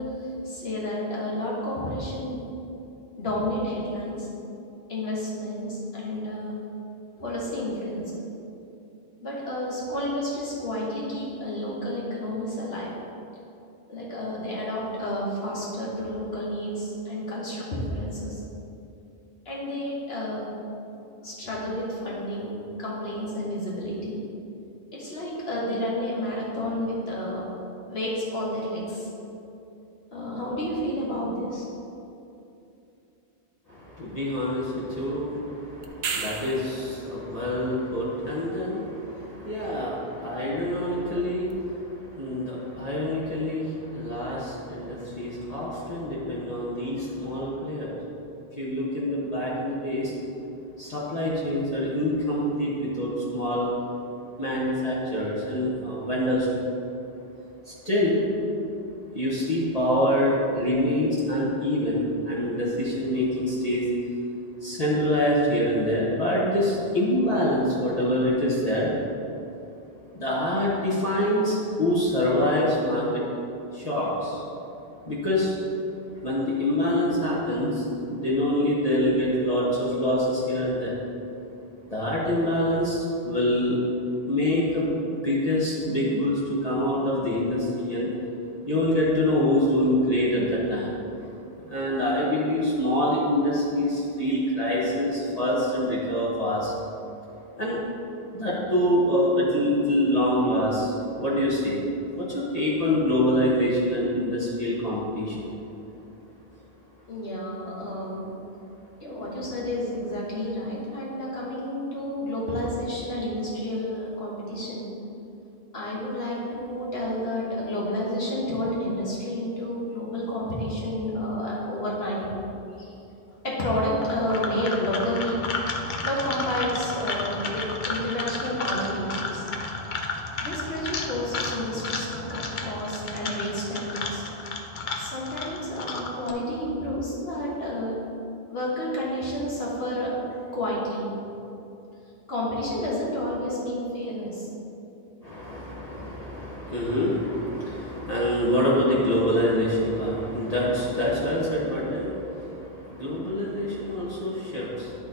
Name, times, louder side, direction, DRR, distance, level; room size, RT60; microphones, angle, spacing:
voice 1, 0.0-2.4 3.2-4.3 4.9-6.6 7.2-8.0 9.2-12.9 13.9-18.4 19.4-20.5 21.2-24.2 24.9-27.4 27.9-29.1 30.1-31.7 107.1-108.3 109.0-114.9 115.7-122.5 122.8-122.9 123.4-125.4 126.0-129.4 130.4-134.2 135.0-138.0 138.5-140.2 140.5-141.1 142.3-144.5, left 1 dB, 75° left, -5 dB, 1.7 m, -30 dB
voice 2, 33.8-41.8 42.2-47.9 48.6-50.1 50.8-53.7 54.4-56.5 57.8-58.2 59.1-63.8 64.6-68.9 70.1-73.2 73.7-74.4 75.0-75.5 76.2-77.8 78.1-80.9 81.9-83.8 84.3-88.1 88.6-90.9 91.7-96.7 97.6-97.8 98.3-100.9 101.2-101.8 102.2-105.5 145.2-155.0, left 1 dB, 40° left, -8 dB, 1.2 m, -25 dB
sound 1, 35.8-36.8 41.5-41.6, right 5 dB, 75° right, 0.9 m, -31 dB
sound 2, 123.9-136.3, left 3 dB, 55° left, 0.8 m, -33 dB
11.0 x 4.3 x 4.0 m, 2.8 s
omnidirectional pair, 1.0 m